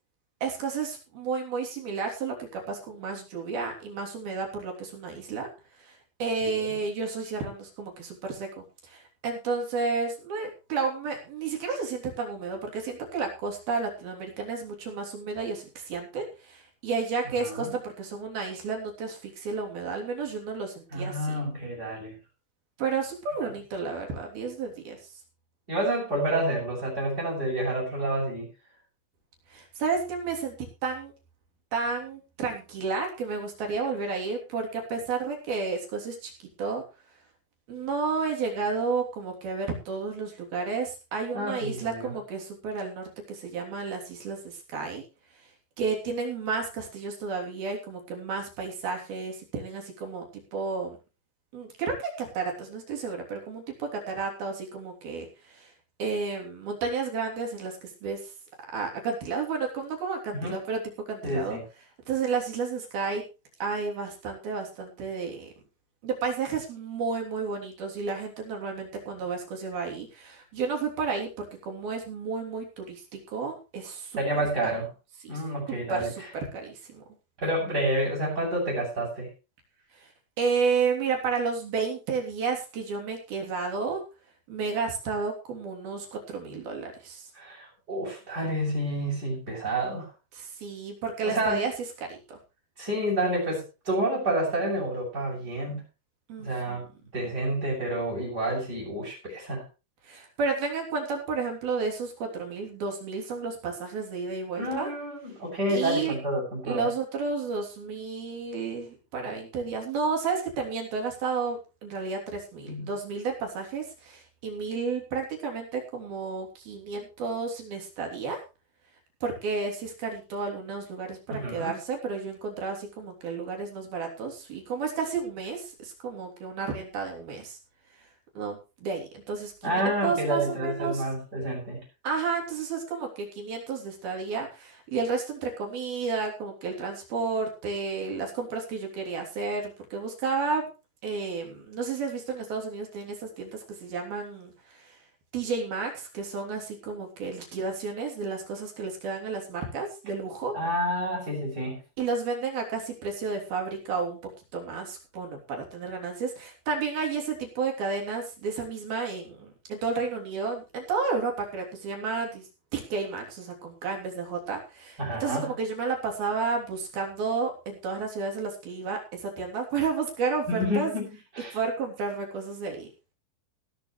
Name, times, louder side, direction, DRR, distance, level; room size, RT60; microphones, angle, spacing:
voice 1, 0.4-5.5 5.8-5.9 6.2-21.4 22.8-25.0 29.5-31.1 31.7-36.3 36.6-36.8 37.7-45.0 45.8-51.0 51.5-55.7 56.0-58.3 58.7-60.8 61.1-61.6 62.1-63.2 63.6-65.5 66.0-74.2 74.6-74.7 75.2-75.4 75.7-77.0 80.0-80.1 80.4-84.0 84.5-87.3 90.3-91.7 92.0-92.4 96.3-96.8 100.0-104.9 105.7-106.1 106.6-118.4 119.2-127.6 128.3-131.0 132.0-140.7 141.0-145.0 145.3-150.5 152.0-154.2 154.5-162.4 162.7-170.9 171.5-172.9, right 4 dB, 55° right, 1 dB, 4.8 m, -32 dB
voice 2, 6.4-6.8 17.4-17.7 20.9-22.2 23.4-23.5 25.7-28.5 41.3-42.1 60.3-60.6 61.2-61.6 74.2-74.9 75.3-76.3 77.4-79.3 87.3-90.1 91.2-91.7 92.8-95.8 96.4-96.8 97.1-99.6 104.6-106.9 112.7-112.9 121.3-121.7 129.6-131.8 150.5-151.8 165.0-165.5 170.5-171.0 171.4-171.6, right 1 dB, 20° right, -5 dB, 7.4 m, -29 dB
17.0 x 13.0 x 3.2 m, 0.31 s
omnidirectional pair, 5.6 m